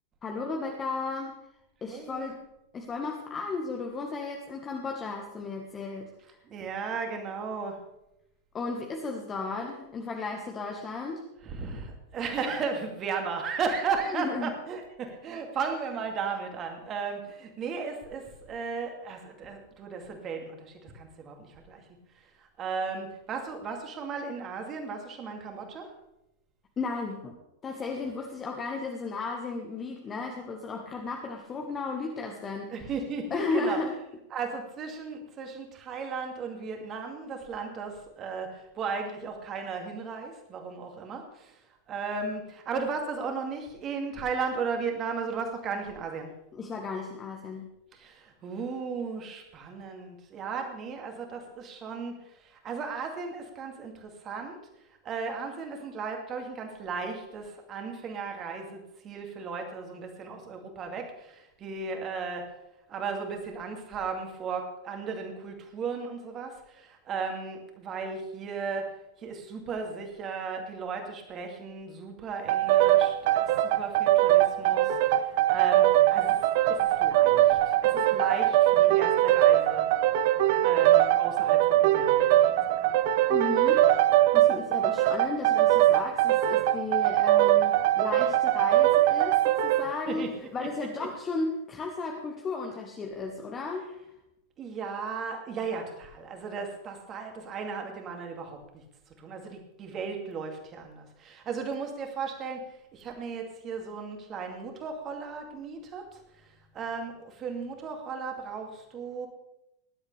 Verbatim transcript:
Hallo Rebecca, ich wollte Hey. ich wollt mal fragen, so, du wohnst ja jetzt in Kambodscha, hast du mir erzählt. Ja, genau. Und wie ist es dort im Vergleich zu Deutschland? Wärmer. Fangen wir mal damit an. Ähm, nee, es ist, äh, also, äh, du, das ist ein Weltenunterschied, das kannst du überhaupt nicht vergleichen. Ähm, warst du, warst du schon mal in Asien? Warst du schon mal in Kambodscha? Nein, tatsächlich wusste ich auch gar nicht, dass es in Asien liegt, ne? Ich habe jetzt auch gerade nachgedacht, wo genau liegt das denn? Genau. Also zwischen, zwischen Thailand und Vietnam, das Land, das, äh, wo eigentlich auch keiner hinreist, warum auch immer. Ähm, aber du warst also auch noch nicht in Thailand oder Vietnam, also du warst noch gar nicht in Asien. Ich war gar nicht in Asien. Uh, spannend. Ja, nee, also das ist schon, also Asien ist ganz interessant. Äh, Asien ist, glaube ich, ein ganz leichtes Anfängerreiseziel für Leute so ein bisschen aus Europa weg, die äh, aber so ein bisschen Angst haben vor anderen Kulturen und sowas. Ähm, weil hier, hier ist super sicher, die Leute sprechen super Englisch, da ist super viel Tourismus. Ähm, also es ist leicht. Es ist leicht für die erste Reise ähm, außerhalb von Europa. Mhm. Das finde ich aber spannend, dass du das so sagst, dass es die ähm, leichte Reise ist, sozusagen, weil es ja doch schon ein krasser Kulturunterschied ist, oder? Ja, ja, ja, total. Also das, das, das eine hat mit dem anderen überhaupt nichts zu tun. Also die, die Welt läuft hier anders. Also du musst dir vorstellen, ich habe mir jetzt hier so einen kleinen Motorroller gemietet. Ähm, für einen Motorroller brauchst du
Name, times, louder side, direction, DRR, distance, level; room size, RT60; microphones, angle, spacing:
voice 1, 0.2-1.3 1.8-2.4 2.7-6.4 8.5-11.2 14.1-14.5 26.8-27.4 27.6-32.9 33.3-34.0 46.5-47.7 83.3-94.1, left 3 dB, 20° left, 2 dB, 1.5 m, -34 dB
voice 2, 1.9-2.3 6.5-7.8 11.4-21.8 22.4-25.9 32.7-33.8 34.3-41.6 41.9-46.3 47.9-54.6 55.0-62.6 62.9-79.9 80.6-82.9 90.1-90.3 90.6-90.7 91.0-91.1 94.6-98.8 99.2-109.3, right 5 dB, 30° right, 3 dB, 2.6 m, -36 dB
sound 1, 72.5-89.9, right 13 dB, 50° right, 0.7 m, -22 dB
19.5 x 11.5 x 3.5 m, 0.88 s
figure-of-eight pair, 90°, 0 cm